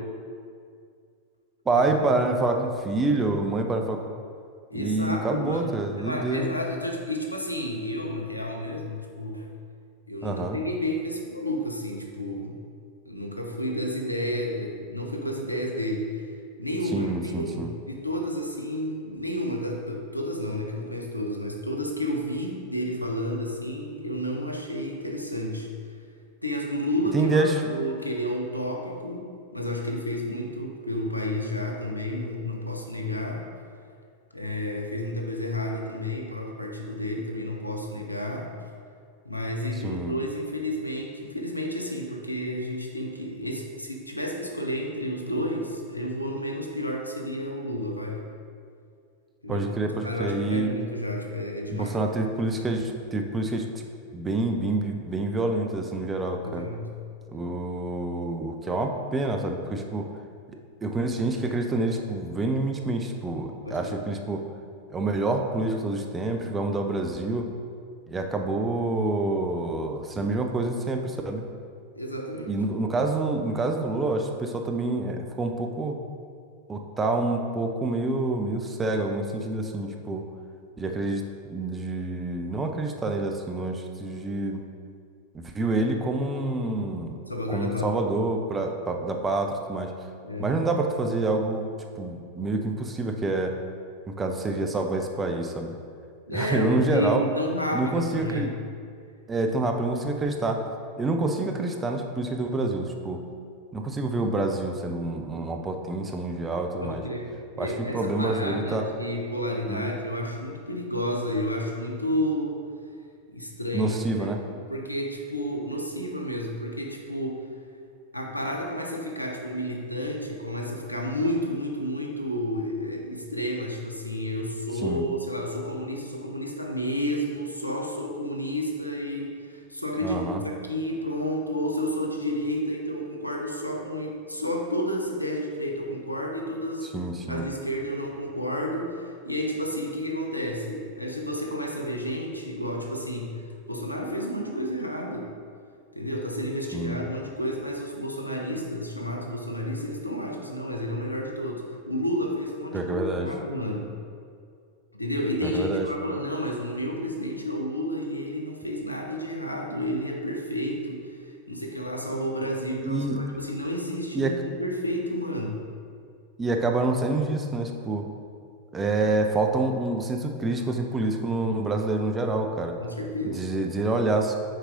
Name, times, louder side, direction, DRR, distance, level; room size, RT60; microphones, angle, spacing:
voice 1, 1.7-4.0 4.7-6.5 10.2-10.6 16.9-17.7 27.1-27.6 39.8-40.1 49.5-50.7 51.7-53.8 54.1-56.7 57.3-60.1 60.8-64.4 64.9-67.5 68.1-71.4 72.5-76.0 76.7-80.2 80.8-81.2 81.5-84.6 85.3-87.1 87.5-89.9 90.4-91.7 92.0-93.6 94.1-95.7 96.3-97.3 97.7-98.5 99.3-100.6 101.0-103.2 103.7-107.0 107.6-108.9 109.7-109.8 113.7-114.4 124.8-125.0 130.0-130.4 136.9-137.5 146.7-147.0 152.7-153.3 155.4-155.9 162.8-163.3 164.1-164.4 166.4-168.0 168.7-172.8 173.2-174.3, right 2 dB, 15° right, 3 dB, 0.6 m, -27 dB
voice 2, 4.7-9.5 10.1-12.6 13.1-16.3 16.6-25.7 26.4-33.4 34.3-38.5 39.2-48.2 49.4-52.0 56.4-56.9 63.6-64.0 72.0-72.5 87.3-88.0 90.2-90.5 96.3-98.6 106.8-112.6 113.3-117.4 118.1-136.9 137.3-145.3 145.9-153.9 154.9-165.6 172.8-173.5, equal, 85° left, 1 dB, 0.7 m, -31 dB
6.4 x 4.6 x 3.9 m, 2.2 s
figure-of-eight pair, 90°, 0 cm